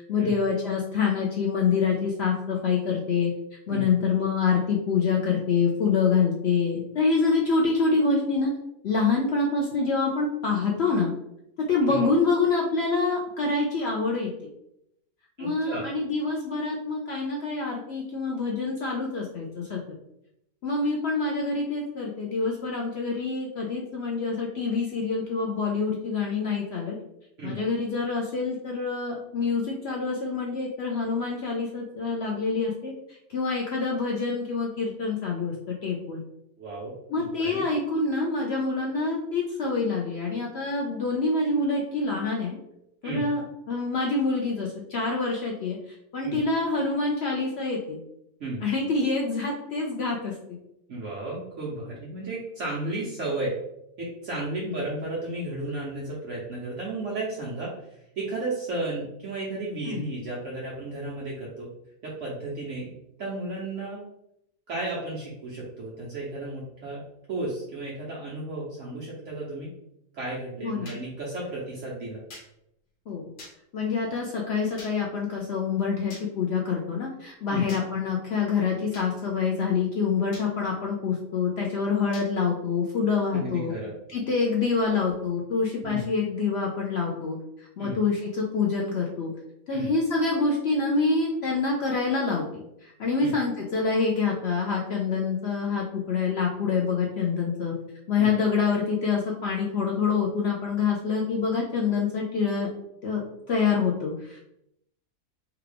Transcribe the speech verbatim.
मग देवाच्या स्थानाची, मंदिराची साफ-सफाई करते. मग हं. नंतर मग आरती पूजा करते, फुलं घालते. तर हे सगळी छोटी-छोटी गोष्टी ना, लहानपणापासून जेव्हा आपण पाहतो ना, तर ते हं. बघून-बघून आपल्याला करायची आवड येते. मग अच्छा. आणि दिवसभरात मग काही ना काही आरती किंवा भजन चालूच असायचं सतत. मग मी पण माझ्या घरी तेच करते. दिवसभर आमच्या घरी कधीच म्हणजे असं टीव्ही सीरियल किंवा बॉलिवूडची गाणी नाही चालत. हं. माझ्या घरी जर असेल तर अ, म्युझिक चालू असेल म्हणजे एकतर हनुमान चालीसाच अ, लागलेली असते किंवा एखादं भजन किंवा कीर्तन चालू असतं टेपवर. वॉव! मग खूप ते भारी. ऐकून ना माझ्या मुलांना तीच सवय लागली आणि आता दोन्ही माझी मुलं इतकी लहान आहे, तर हं, अ, माझी मुलगी जसं चार वर्षाची आहे, पण हं, तिला हनुमान चालीसा येते हं. आणि ती येत जात तेच गात असते. वॉव! खूप भारी. म्हणजे एक चांगली सवय, एक चांगली परंपरा तुम्ही घडवून आणण्याचा प्रयत्न करता. मग मला एक सांगा, एखादा सण किंवा एखादी हं. विधी ज्या प्रकारे आपण घरामध्ये करतो, त्या पद्धतीने त्या मुलांना काय आपण शिकवू शकतो? त्याचा एखादा मोठा ठोस किंवा एखादा अनुभव सांगू शकता का तुम्ही? काय घडलेलं हो ना. मुलांनी कसा प्रतिसाद दिला? हो. म्हणजे आता सकाळी-सकाळी आपण कसं उंबरठ्याची पूजा करतो ना, हं, बाहेर आपण अख्ख्या घराची साफ-सफाई झाली, की उंबरठा पण आपण पुसतो, त्याच्यावर हळद लावतो, फुलं अगदी वाहतो, खरं. तिथे एक दिवा लावतो, हं, तुळशीपाशी एक दिवा आपण लावतो, मग हं, तुळशीचं पूजन करतो. तर हं, हे सगळ्या गोष्टी ना मी त्यांना करायला लावते आणि मी हं, सांगते, "चला हे घ्या आता, हा चंदनचा हा तुकडा आहे, लाकूड आहे बघा चंदनचं. मग ह्या हं. दगडावरती ते असं पाणी थोडं-थोडं ओतून आपण घासलं, की बघा चंदनचा टिळा त तयार होतो.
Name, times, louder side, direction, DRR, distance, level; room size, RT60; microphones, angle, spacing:
voice 1, 0.1-3.3 3.7-8.5 8.8-11.1 11.6-14.3 15.4-19.8 20.6-27.0 27.4-32.9 33.3-35.5 35.8-36.2 37.1-42.6 43.0-43.4 43.7-45.8 46.1-48.0 48.6-50.3 59.9-60.0 70.6-70.9 73.1-73.3 73.7-83.7 84.1-87.4 87.8-89.3 89.7-92.4 93.0-97.7 98.1-102.7 103.0-104.4, left 4 dB, 75° left, -2 dB, 0.6 m, -26 dB
voice 2, 15.4-15.8 27.4-27.6 36.6-37.6 43.0-43.2 46.2-46.4 48.4-48.6 50.9-53.5 54.0-61.7 62.0-62.9 63.2-64.1 64.7-67.0 67.3-69.7 70.1-72.2 77.5-77.6 83.3-83.9 85.8-86.0 87.8-88.0 89.7-89.9 93.2-93.3 98.1-98.3, right 2 dB, 60° right, -5 dB, 1.0 m, -33 dB
sound 1, 70.9-71.0 72.3-72.5 73.4-73.5 74.8-74.9 76.1-76.3 77.7-77.8 78.9-79.1 80.3-80.5 82.1-82.3, left 2 dB, 90° left, 1.5 m, -43 dB
3.5 x 2.3 x 3.3 m, 0.80 s
omnidirectional pair, 1.7 m